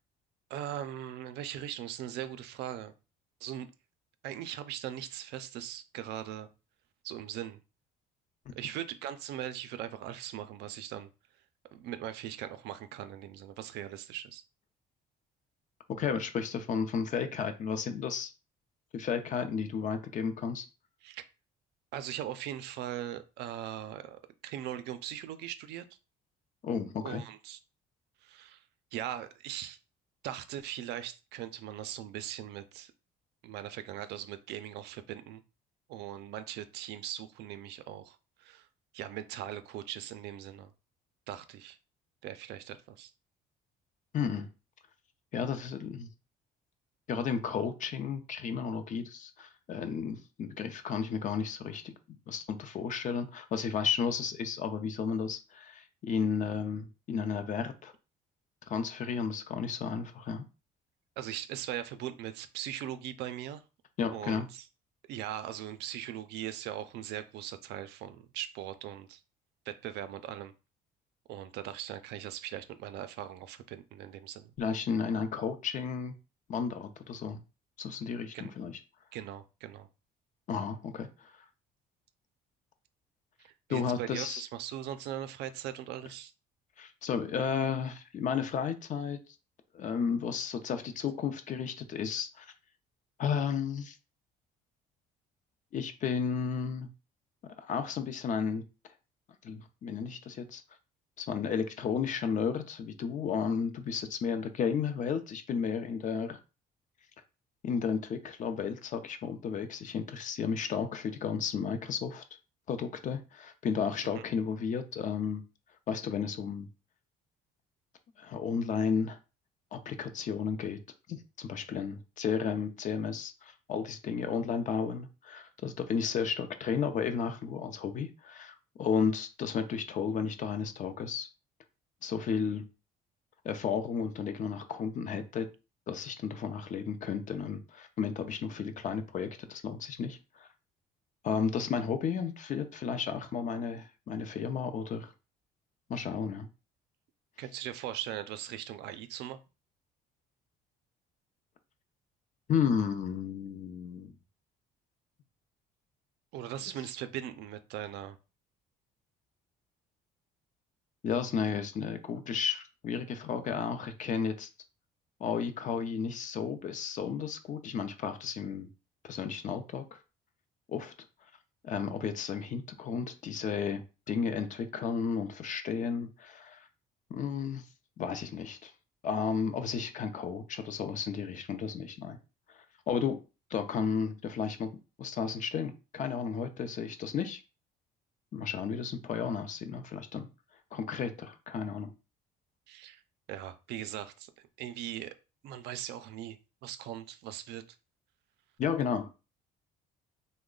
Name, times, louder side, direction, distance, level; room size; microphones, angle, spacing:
voice 1, 0.5-2.9 3.4-3.7 4.2-6.5 7.0-7.6 8.6-11.1 11.7-14.4 21.0-21.2 21.9-25.8 27.0-27.6 28.2-28.6 28.9-29.8 30.2-32.9 33.4-35.4 35.9-38.7 38.9-40.7 41.3-41.8 42.2-43.1 61.2-63.6 64.1-64.6 65.1-69.2 69.7-70.5 71.3-74.5 78.3-78.5 79.1-79.9 83.4-86.3 114.1-114.2 147.4-149.4 156.3-158.2 192.7-193.0 193.3-194.3 194.6-195.1 195.4-197.6, right 11 dB, 80° right, 0.4 m, -40 dB
voice 2, 15.9-18.3 18.9-20.7 26.6-27.2 44.1-44.5 45.3-46.1 47.1-51.9 52.3-57.9 58.7-60.5 64.0-64.5 74.6-76.2 76.5-77.4 77.8-78.8 80.5-81.3 83.7-84.4 86.8-89.2 89.7-92.5 93.2-94.0 95.7-96.9 97.6-98.6 99.4-100.6 101.2-106.4 107.6-112.2 112.7-115.4 115.9-116.7 118.2-119.2 119.7-120.8 121.1-131.3 132.0-132.7 133.4-135.5 135.9-140.5 141.2-145.1 145.9-146.5 152.5-154.1 161.0-164.5 165.2-168.7 169.0-170.0 170.7-170.9 171.6-176.7 177.1-177.6 178.0-178.7 179.0-182.2 182.9-183.2 183.5-184.7 185.0-187.4 188.3-190.3 190.7-191.9 198.6-199.2, left 6 dB, 50° left, 0.6 m, -33 dB
3.1 x 2.2 x 3.7 m
cardioid pair, 110°, 17 cm